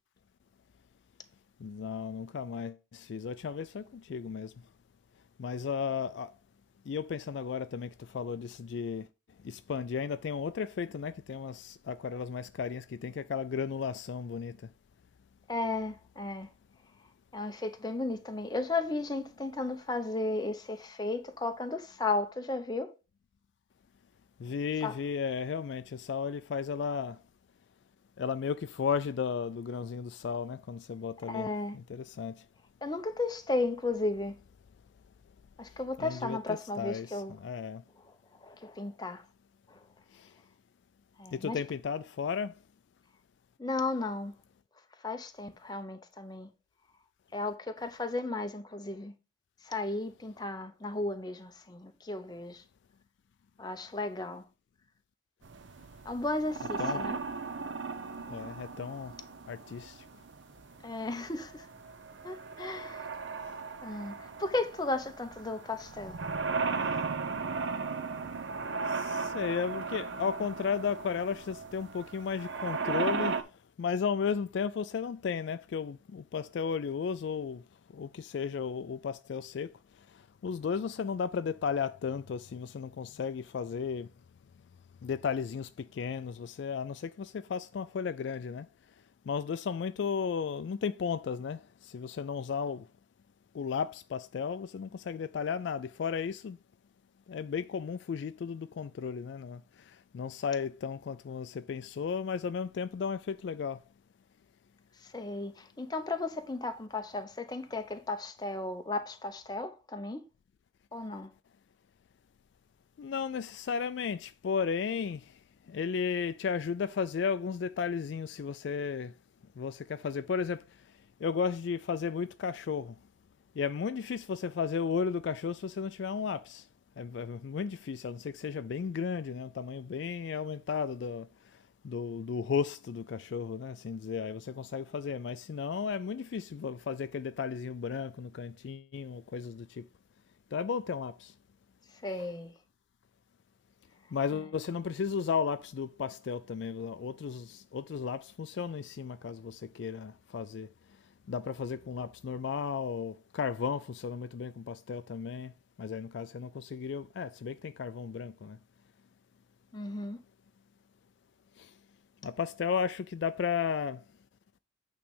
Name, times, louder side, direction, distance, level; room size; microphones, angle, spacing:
voice 1, 1.6-4.5 5.4-6.3 6.9-9.1 9.4-14.6 24.4-27.2 28.2-32.4 36.0-37.8 40.1-40.3 41.3-42.5 56.8-57.1 58.3-59.1 59.5-60.0 68.9-73.4 73.8-77.6 77.9-79.7 80.4-84.1 85.0-88.7 89.3-92.9 93.5-96.6 97.3-99.6 100.1-103.8 113.0-115.3 115.7-119.1 119.6-120.6 121.2-122.9 123.6-126.6 127.0-131.3 131.8-139.8 140.5-141.3 144.1-150.7 151.3-155.5 155.8-158.6 161.6-161.7 162.2-164.0, left 6 dB, 60° left, 0.3 m, -34 dB
voice 2, 15.5-16.5 17.3-22.9 24.8-25.0 31.3-31.8 32.8-34.3 35.6-37.3 38.4-39.2 39.7-39.8 41.2-41.6 43.6-44.3 45.0-46.5 47.3-49.1 49.6-52.6 53.6-54.4 56.0-57.2 60.8-61.7 62.2-63.1 63.8-66.2 105.0-110.2 110.9-111.3 142.0-142.5 159.7-160.2, left 2 dB, 20° left, 0.7 m, -34 dB
sound 1, 55.4-73.4, right 4 dB, 65° right, 0.7 m, -36 dB
8.5 x 3.2 x 5.3 m
head